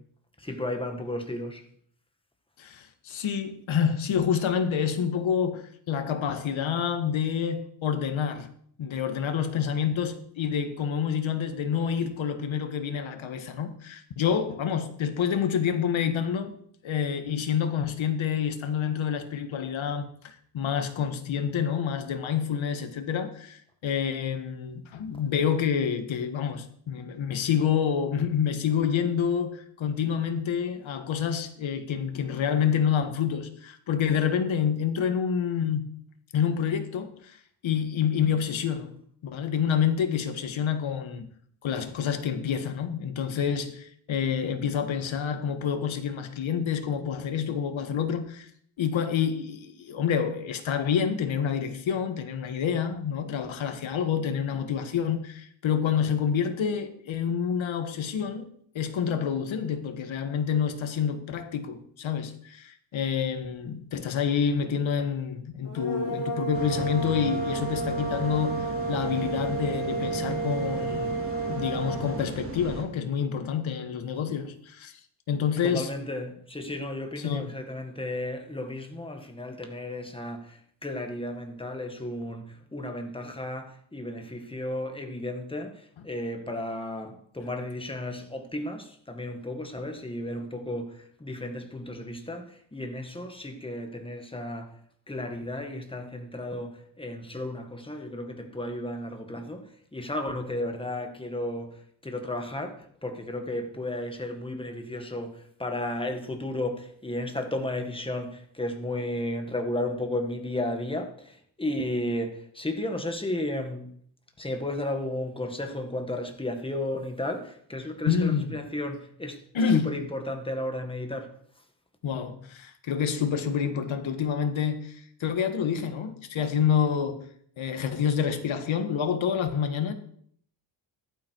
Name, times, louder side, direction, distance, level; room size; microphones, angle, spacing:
voice 1, 0.4-1.6 75.6-94.8 95.1-113.9 114.4-121.4, left 1 dB, 10° left, 1.8 m, -34 dB
voice 2, 2.6-8.5 8.8-16.6 16.8-35.9 36.3-37.4 37.6-38.9 39.2-41.3 41.6-48.5 48.8-58.5 58.8-71.2 71.5-74.9 75.3-75.9 77.2-77.5 118.0-118.5 119.5-119.9 122.0-127.3 127.6-129.9, left 7 dB, 80° left, 1.8 m, -28 dB
sound 1, 65.6-72.3, right 3 dB, 40° left, 5.4 m, -31 dB
sound 2, 66.5-72.8, right 3 dB, 30° right, 2.5 m, -37 dB
14.0 x 12.0 x 4.7 m
wide cardioid pair, 145°, 46 cm